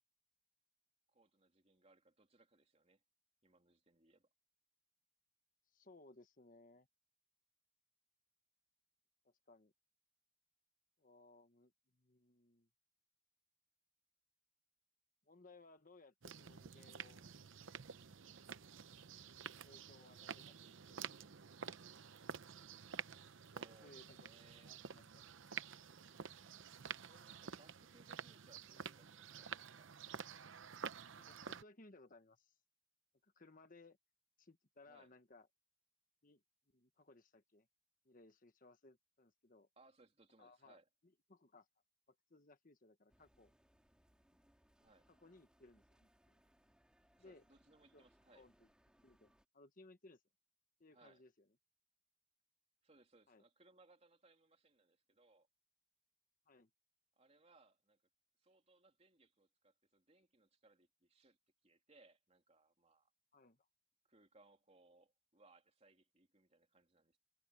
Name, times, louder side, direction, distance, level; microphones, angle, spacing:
voice 1, 1.1-3.0 3.4-4.3 23.4-24.7 27.0-29.9 34.9-35.1 39.8-40.9 44.8-45.1 47.2-48.5 50.9-51.2 52.8-55.5 57.2-58.0 58.4-61.4 61.6-63.1 64.0-67.2, right 2 dB, 30° right, 3.3 m, -69 dB
voice 2, 5.7-6.9 9.2-9.7 11.0-12.7 15.2-17.2 19.6-21.3 23.8-24.3 24.6-25.2 31.1-32.6 33.2-34.0 34.4-35.5 36.2-36.4 36.7-37.7 38.0-39.7 40.4-40.8 41.3-41.7 42.1-43.5 45.1-46.4 47.2-47.4 47.9-48.0 48.3-48.7 49.0-50.2 50.8-51.5 53.3-53.4 56.5-56.7 63.3-63.7, left 2 dB, 40° left, 1.3 m, -63 dB
sound 1, 16.2-31.6, right 7 dB, 70° right, 0.7 m, -50 dB
sound 2, 43.1-49.5, equal, 5° right, 3.8 m, -74 dB
head